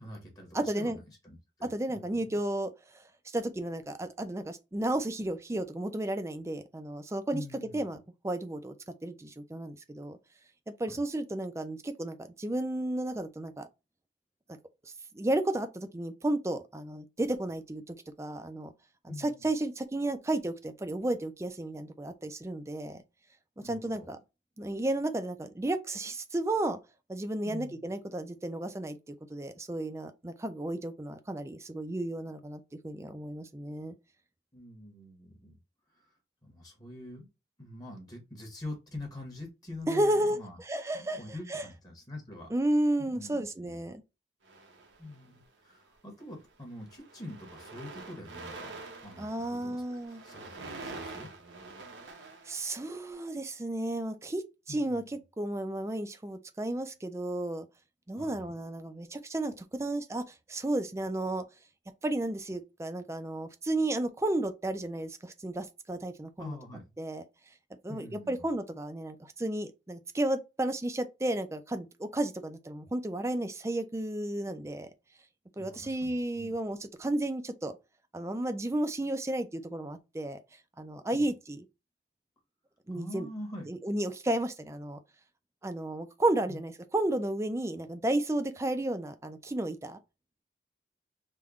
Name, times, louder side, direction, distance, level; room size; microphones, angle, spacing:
voice 1, 0.0-2.4 7.3-7.9 10.9-11.0 19.1-19.5 23.6-24.1 27.4-27.9 34.5-35.6 35.9-36.1 36.4-37.3 37.6-40.6 40.9-42.5 43.0-43.9 45.0-51.3 54.7-55.1 58.1-58.5 66.4-66.8 67.9-68.5 75.6-76.5 81.1-81.3 82.9-83.7 86.5-86.6, left 1 dB, 20° left, 1.0 m, -45 dB
voice 2, 0.5-1.0 1.6-2.7 3.3-7.4 7.7-8.7 9.0-10.2 10.8-13.7 15.1-18.7 19.0-23.0 23.6-24.2 24.6-26.8 27.1-33.9 39.9-41.2 41.5-41.6 42.5-44.0 49.2-50.2 52.5-57.7 58.1-60.2 60.5-61.4 62.0-66.6 67.0-67.2 67.8-74.9 75.6-77.7 78.1-80.4 80.8-81.6 82.9-83.3 83.7-85.0 85.6-90.0, right 1 dB, 15° right, 0.4 m, -33 dB
sound 1, 44.4-45.4 46.2-46.4 46.7-53.2, right 3 dB, 85° right, 0.9 m, -46 dB
3.5 x 2.2 x 3.5 m
head